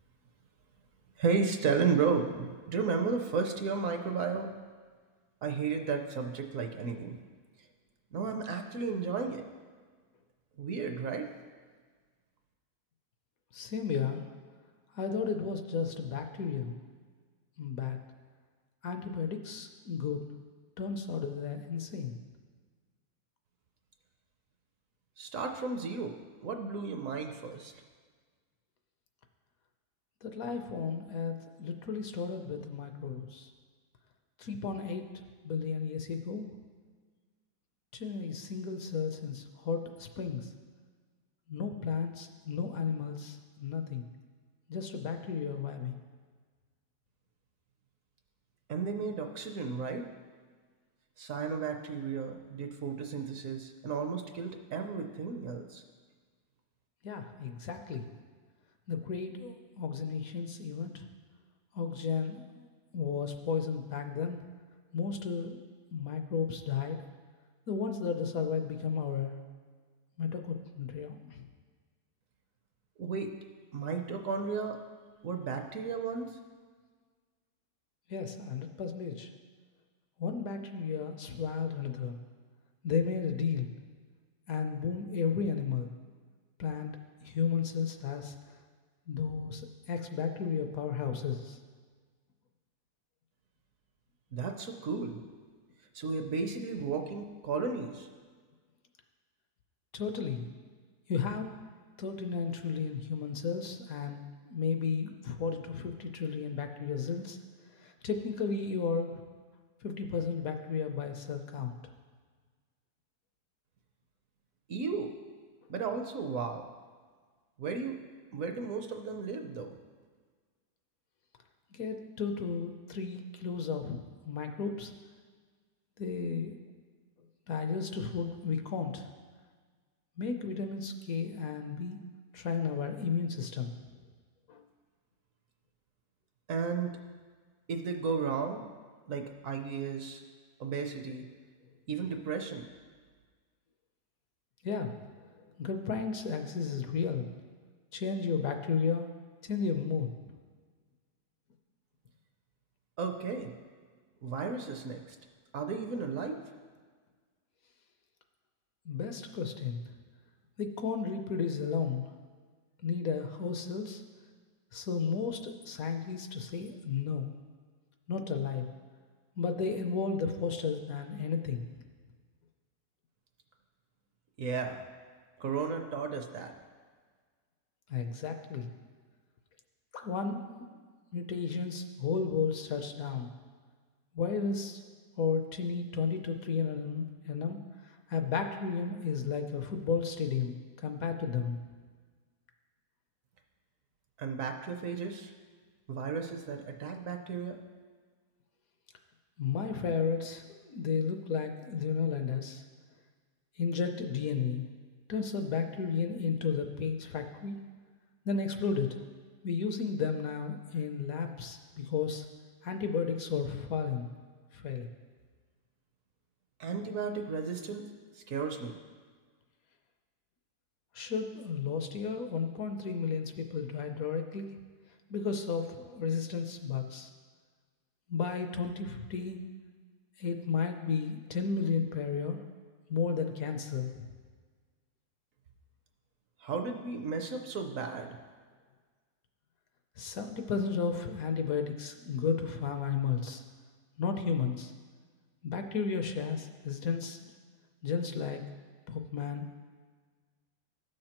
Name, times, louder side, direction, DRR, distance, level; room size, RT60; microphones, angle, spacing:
voice 1, 1.2-4.5 5.4-7.2 8.1-9.4 10.6-11.3 25.2-26.1 26.4-27.7 48.7-50.1 51.2-55.8 73.0-73.3 73.7-74.8 75.2-76.4 94.3-95.2 95.9-98.1 114.7-115.2 115.7-116.6 117.6-118.0 118.3-119.8 136.5-136.9 137.7-138.7 139.1-140.2 140.6-141.3 141.9-142.6 153.0-153.5 154.2-155.2 155.5-156.4 174.4-174.8 175.4-176.5 194.2-195.3 195.9-197.6 216.6-217.9 218.1-218.8 236.4-238.2, right 5 dB, 65° right, 5 dB, 1.0 m, -34 dB
voice 2, 13.5-14.2 14.9-16.7 17.6-18.0 18.8-20.2 20.8-22.2 30.2-33.5 34.4-35.0 35.4-36.5 37.9-40.5 41.5-44.1 44.7-46.0 57.0-58.1 58.9-61.0 61.7-62.7 62.9-64.4 64.9-65.6 65.9-67.0 67.7-69.4 70.2-71.5 78.1-79.3 80.2-82.2 82.8-83.7 84.5-85.9 86.6-86.9 87.2-88.3 89.1-89.6 89.9-91.6 99.9-100.5 101.1-101.5 102.0-107.4 107.8-109.1 109.8-111.8 121.7-124.9 126.0-126.6 127.5-129.0 130.2-132.0 132.3-133.7 134.5-134.6 144.6-144.9 145.6-147.3 147.9-149.1 149.4-150.1 158.9-159.8 160.6-162.0 162.8-164.0 164.7-167.3 168.1-168.7 169.4-171.6 177.9-178.7 179.9-180.7 181.1-183.3 184.1-184.8 185.2-187.6 188.1-190.5 190.8-191.6 199.4-202.6 203.6-204.7 205.1-207.6 208.3-208.9 209.4-212.2 212.6-214.1 214.5-214.9 220.9-224.5 225.1-227.1 228.1-229.4 230.2-232.4 232.9-233.9 240.0-243.4 244.0-244.7 245.4-247.3 247.8-248.4 248.9-249.6, left 6 dB, 70° left, 6 dB, 1.1 m, -33 dB
16.0 x 6.5 x 2.9 m, 1.5 s
omnidirectional pair, 1.7 m